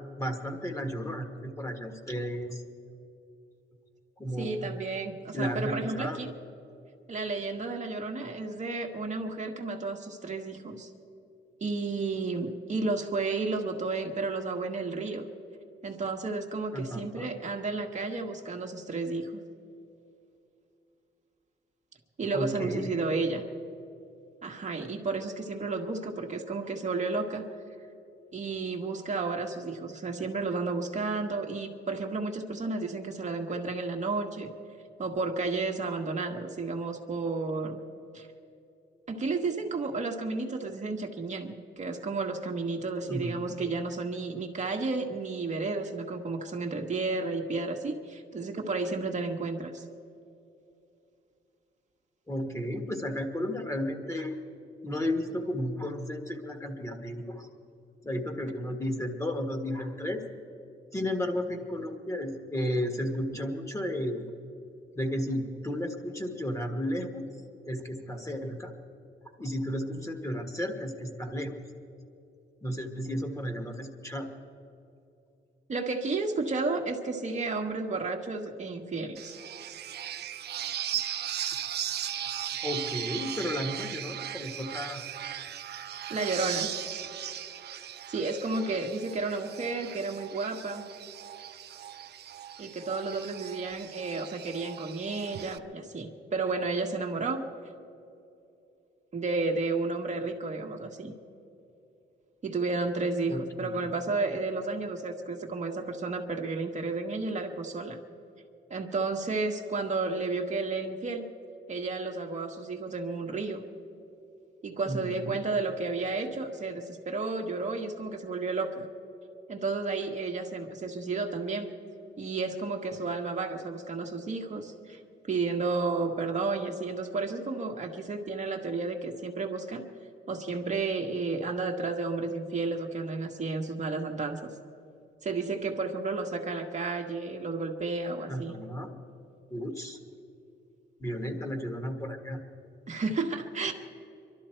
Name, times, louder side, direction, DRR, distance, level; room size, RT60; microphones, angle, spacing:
voice 1, 0.2-2.6 4.2-4.7 5.3-6.2 16.7-17.3 22.3-22.8 43.1-43.5 52.3-54.4 54.8-57.5 58.0-60.2 60.9-64.3 64.9-67.2 67.7-68.7 69.4-71.5 72.6-74.3 82.6-85.0 103.3-103.8 114.9-115.4 138.3-138.9 139.5-140.0 141.0-142.4, equal, 15° left, 5 dB, 1.5 m, -33 dB
voice 2, 4.4-6.3 7.1-10.9 11.6-15.2 15.8-19.4 22.2-23.4 24.4-27.4 28.3-34.5 35.0-37.8 38.1-38.3 39.1-49.8 75.7-79.3 86.1-86.8 88.1-90.8 92.6-97.5 99.1-101.1 102.4-108.0 108.7-111.3 111.7-113.6 114.6-118.9 119.5-121.7 122.2-129.9 130.3-134.5 135.2-138.5 142.9-143.7, right 3 dB, 35° right, 2 dB, 1.2 m, -32 dB
sound 1, 79.2-95.6, right 10 dB, 55° right, 0.6 m, -37 dB
22.5 x 12.5 x 4.4 m, 2.7 s
cardioid pair, 90°, 20 cm